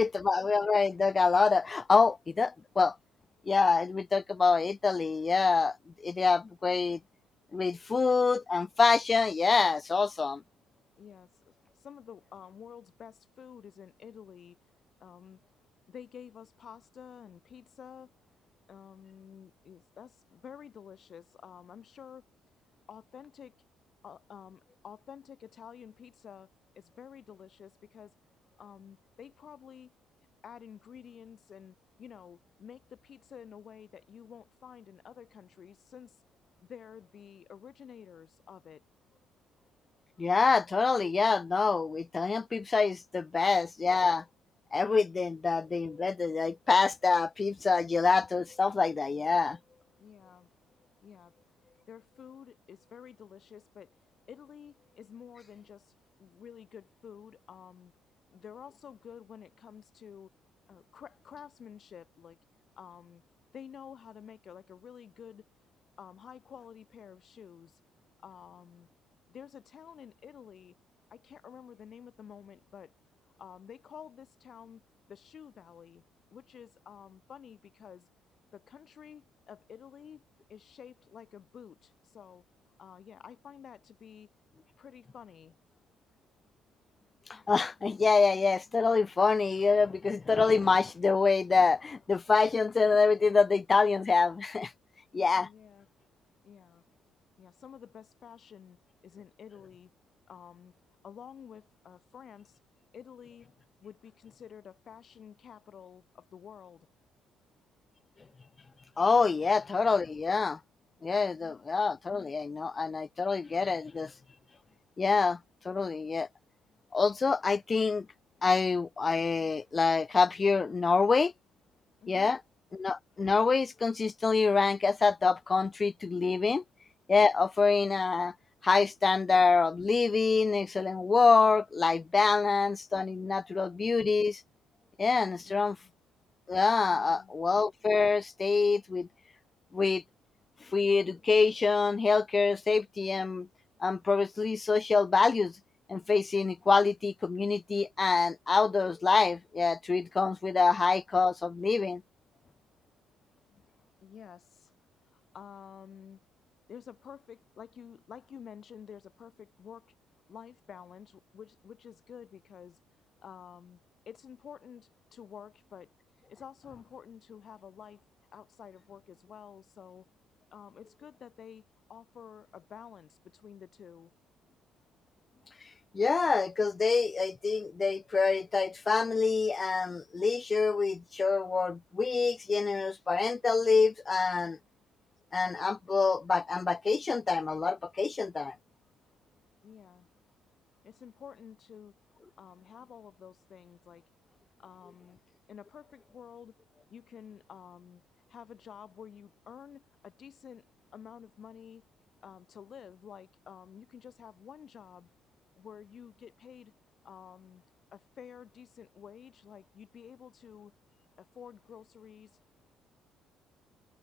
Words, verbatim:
But we already talk a lot of, oh, it, well, yeah, and we talk about Italy. Yeah, it have great, great food and fashion. Yeah, it's awesome. Yes, some of the um, world's best food is in Italy. Um, they gave us pasta and pizza. Um, is that's very delicious. Um, I'm sure authentic, uh, um, authentic Italian pizza is very delicious because um, they probably add ingredients and you know make the pizza in a way that you won't find in other countries since they're the originators of it. Yeah, totally. Yeah, no, Italian pizza is the best. Yeah, everything that they invented, like pasta, pizza, gelato, stuff like that. Yeah. Yeah, yeah. Their food is very delicious, but Italy is more than just really good food. Um, they're also good when it comes to uh, cra- craftsmanship. Like, um, they know how to make a, like a really good, um, high quality pair of shoes. Um, there's a town in Italy. I can't remember the name at the moment, but um, they called this town the Shoe Valley, which is um, funny because the country of Italy is shaped like a boot. So, uh, yeah, I find that to be pretty funny. Yeah, yeah, yeah. It's totally funny, yeah, because it totally matched the way that the fashions and everything that the Italians have. Yeah. Yeah, yeah, yeah. Some of the best fashion is in Italy. Um, along with uh, France, Italy would be considered a fashion capital of the world. Oh yeah, totally. Yeah, yeah, the, yeah, totally. I know, and I totally get it. Because yeah, totally. Yeah. Also, I think I I like have here Norway. Mm-hmm. Yeah, no, Norway is consistently ranked as a top country to live in. Yeah, offering a high standard of living, excellent work, life balance, stunning natural beauties. Yeah, and strong yeah, uh, welfare state with with free education, healthcare, safety, and, and progressively social values, and facing equality, community, and outdoors life. Yeah, treat comes with a high cost of living. Yes. Um, there's a perfect, like you like you mentioned, there's a perfect work life balance, which which is good because um, it's important to work, but it's also important to have a life outside of work as well. So um, it's good that they offer a balance between the two. Yeah, because they, I think they prioritize family and leisure with short work weeks, generous parental leaves, and and ample back and vacation time, a lot of vacation time. Yeah. It's important to um, have all of those things. Like, um, in a perfect world, you can um, have a job where you earn a decent amount of money um, to live. Like, um, you can just have one job where you get paid um, a fair, decent wage. Like, you'd be able to afford groceries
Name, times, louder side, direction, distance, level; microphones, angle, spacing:
voice 1, 0.0-3.0 3.5-5.8 6.0-7.0 7.5-10.4 40.2-44.2 44.7-49.6 87.3-94.7 95.1-95.5 109.0-110.6 111.0-114.1 115.0-115.4 115.7-116.3 116.9-118.1 118.4-121.3 122.1-122.4 122.7-126.6 127.1-128.3 128.6-134.4 135.0-135.8 136.5-139.1 139.7-140.0 140.7-143.5 143.8-145.5 145.9-152.0 175.9-184.6 185.3-188.6, left 4 dB, 20° left, 0.3 m, -26 dB
voice 2, 11.0-14.7 15.0-15.4 15.9-18.1 18.7-22.2 22.9-23.6 24.0-28.2 28.6-29.9 30.4-36.2 36.6-38.8 50.0-50.5 51.0-51.3 51.9-57.9 58.3-60.3 60.7-62.4 62.8-63.2 63.5-65.5 66.0-67.8 68.2-68.9 69.3-70.8 71.1-72.9 73.4-76.0 76.3-78.1 78.5-80.2 80.5-82.4 82.8-84.3 84.8-85.6 95.2-95.9 96.4-96.8 97.4-98.8 99.0-99.9 100.3-100.7 101.0-102.6 102.9-103.5 103.8-106.9 111.4-111.6 122.0-122.4 133.3-133.4 135.3-135.9 136.9-137.3 153.5-153.7 154.0-154.7 155.0-156.2 156.7-160.0 160.3-163.8 164.1-165.9 166.3-168.1 168.3-170.1 170.5-171.6 171.9-174.1 189.6-190.1 190.8-191.9 192.4-194.0 194.6-195.2 195.5-196.5 196.9-200.7 200.9-201.8 202.2-205.1 205.6-206.7 207.0-207.6 207.9-210.7 211.2-212.4, left 8 dB, 40° left, 1.9 m, -50 dB
cardioid pair, 155°, 0 cm